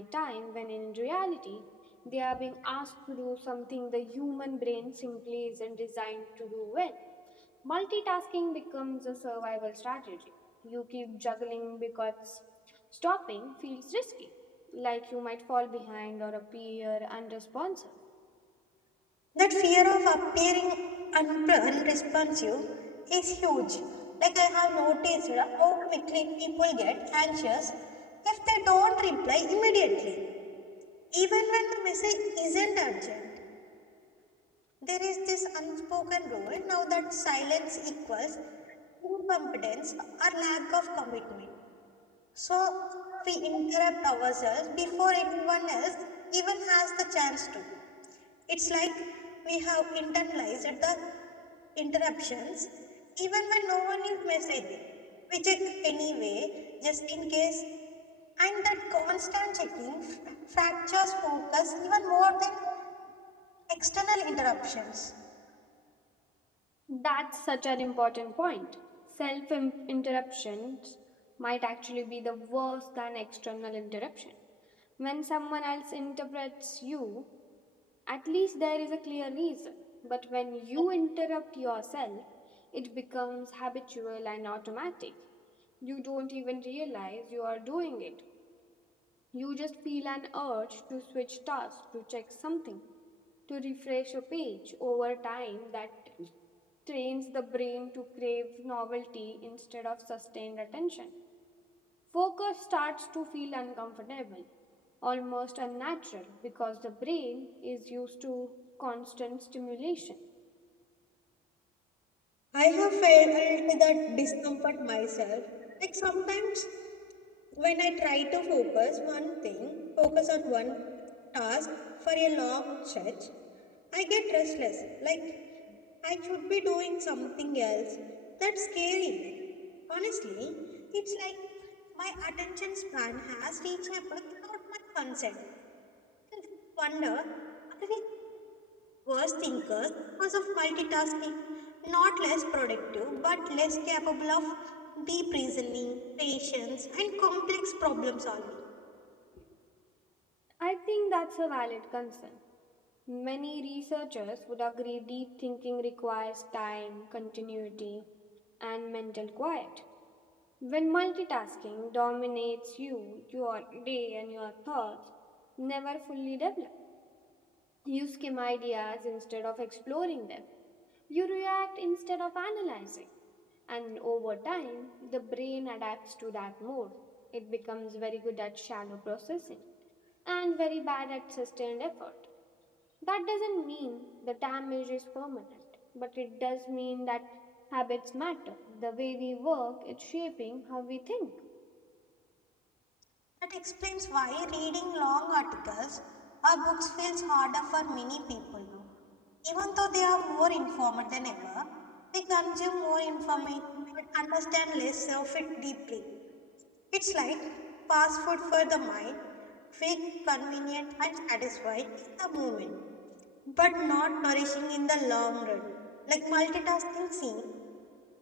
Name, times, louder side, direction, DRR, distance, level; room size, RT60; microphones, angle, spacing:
voice 1, 0.0-1.6 2.0-6.9 7.6-10.2 10.6-12.4 12.9-14.3 14.7-17.9 43.1-43.3 54.3-54.6 62.6-62.7 66.9-68.7 69.2-70.9 71.4-74.3 75.0-77.2 78.1-79.8 80.0-82.2 82.7-85.1 85.8-88.1 89.3-92.8 93.5-95.9 96.2-96.3 96.9-101.1 102.1-104.4 105.0-108.5 108.8-110.2 125.7-125.8 129.2-129.3 150.6-152.4 153.1-158.0 158.6-159.7 160.6-165.0 165.6-166.7 167.8-170.5 171.1-173.1 173.7-176.9 177.3-179.6 180.3-182.1 183.0-185.6 185.9-187.2 187.7-191.4 203.2-203.5, equal, 5° left, 8 dB, 1.1 m, -36 dB
voice 2, 19.3-20.8 21.1-22.6 23.1-23.8 24.2-27.7 28.2-30.2 31.1-33.3 34.8-38.3 39.0-39.9 40.2-41.5 42.4-42.7 43.2-45.9 46.3-47.6 48.5-48.9 49.4-51.0 51.8-52.7 53.2-54.6 55.3-56.5 56.8-57.6 58.4-62.6 63.7-65.1 112.5-115.4 115.8-116.6 117.6-120.8 121.3-121.7 122.0-123.1 123.9-124.7 125.0-125.2 126.0-127.8 128.4-129.3 129.9-130.5 130.9-131.3 131.9-134.6 134.9-135.4 136.3-136.4 136.8-137.2 137.8-138.0 139.1-139.9 140.2-141.4 141.8-144.5 144.9-148.6 193.5-196.0 196.4-198.8 199.4-201.6 202.1-206.0 206.9-207.4 207.9-209.2 209.7-210.0 210.2-211.9 212.2-212.7 213.5-215.7 216.1-217.4, left 4 dB, 55° left, 3 dB, 3.0 m, -29 dB
25.5 x 24.0 x 9.4 m, 2.6 s
cardioid pair, 110°, 17 cm